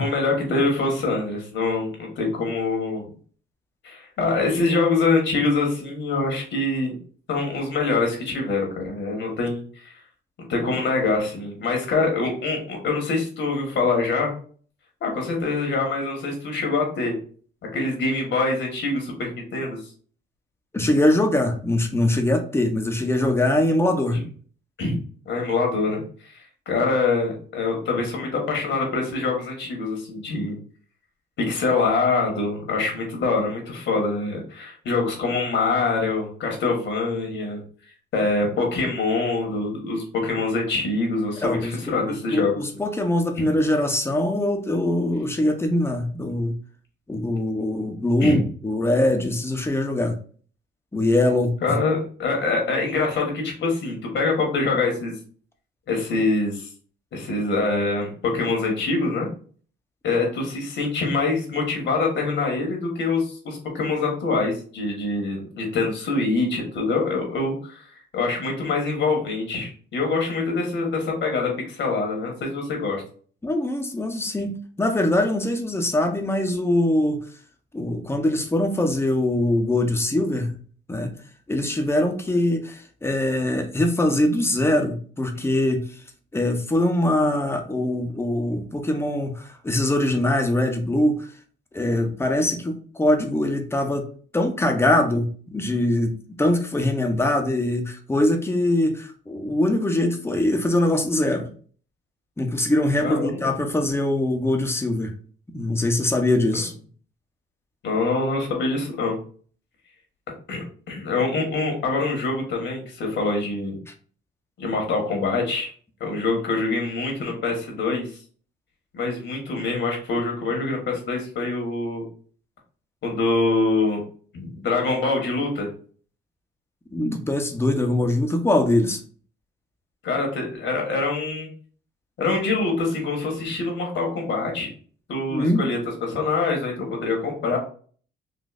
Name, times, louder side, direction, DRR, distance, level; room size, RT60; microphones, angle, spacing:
voice 1, 0.0-3.1 3.8-7.0 7.3-9.6 10.4-14.3 15.0-17.1 17.7-19.8 24.8-25.0 25.2-26.0 26.7-30.6 31.4-37.6 38.1-42.8 43.4-43.5 48.2-48.4 51.6-55.1 55.9-56.7 57.1-59.3 60.0-67.7 68.1-73.0 103.0-103.5 107.8-109.2 110.5-113.8 114.6-115.7 116.0-118.1 118.9-122.0 123.0-124.0 124.3-125.7 130.0-131.5 132.2-134.7 135.1-137.6, left 3 dB, 65° left, 0 dB, 1.4 m, -24 dB
voice 2, 20.7-24.2 41.4-41.7 42.1-46.5 47.1-50.2 50.9-51.7 73.4-77.2 77.7-80.5 80.9-81.1 81.5-85.8 86.3-91.3 91.7-94.1 94.3-101.5 102.4-105.1 105.5-106.7 126.9-129.0 135.3-135.6, left 1 dB, 10° left, 4 dB, 0.7 m, -22 dB
4.0 x 2.5 x 2.4 m, 0.44 s
cardioid pair, 90°, 20 cm